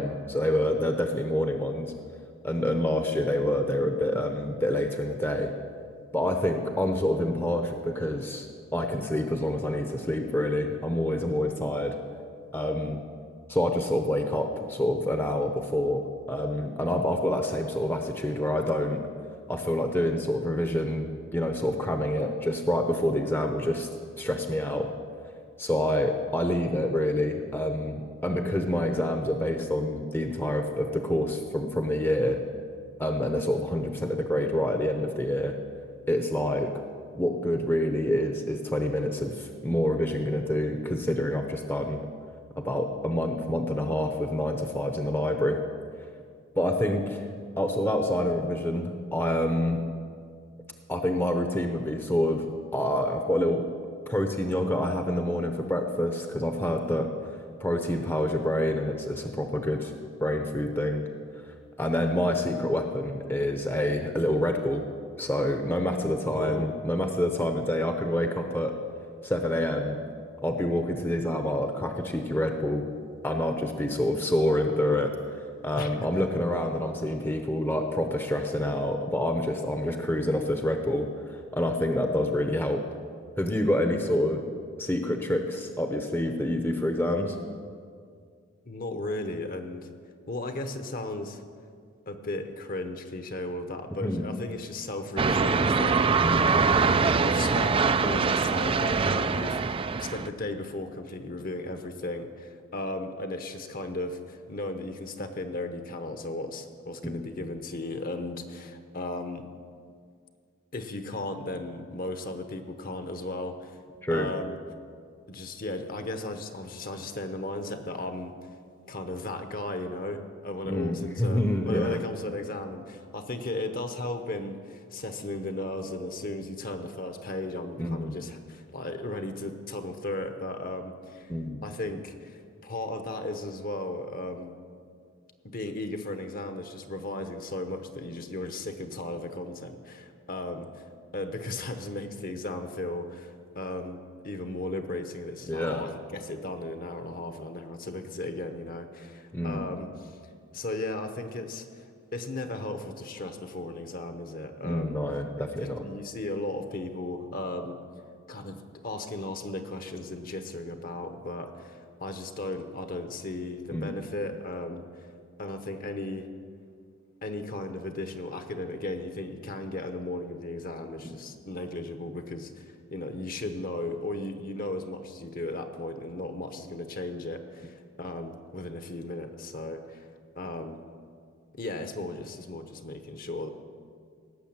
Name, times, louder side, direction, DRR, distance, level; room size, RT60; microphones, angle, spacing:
voice 1, 0.0-1.9 2.4-5.5 6.1-8.5 8.7-12.0 12.5-13.0 13.5-19.0 19.5-23.9 24.2-24.9 25.6-32.4 33.0-35.6 36.1-36.7 37.1-42.1 42.6-45.6 46.6-47.3 47.6-49.8 50.9-52.5 52.7-53.7 54.1-57.1 57.6-59.9 60.2-61.0 61.8-64.9 65.2-68.7 69.2-70.0 70.4-72.9 73.2-82.8 83.4-84.4 84.8-87.4 94.0-94.3 96.2-96.6 107.0-107.2 114.0-114.3 120.6-122.0 127.8-128.2 131.3-131.6 145.5-145.8 149.3-149.6 154.6-155.8 163.7-163.9, left 1 dB, 10° left, 4 dB, 0.8 m, -27 dB
voice 2, 66.3-66.7 75.8-76.2 88.6-89.9 90.3-91.4 92.1-96.3 97.2-109.5 110.7-113.8 114.1-114.6 115.3-118.3 118.9-131.3 131.6-134.5 135.4-140.9 141.1-150.1 150.5-151.8 152.1-155.0 155.6-157.8 158.3-165.1 165.4-166.3 167.2-180.1 180.4-180.8 181.5-183.5, left 2 dB, 45° left, 7 dB, 1.0 m, -36 dB
sound 1, 95.2-100.3, right 4 dB, 25° right, 0.4 m, -23 dB
18.0 x 7.0 x 8.7 m, 2.1 s
head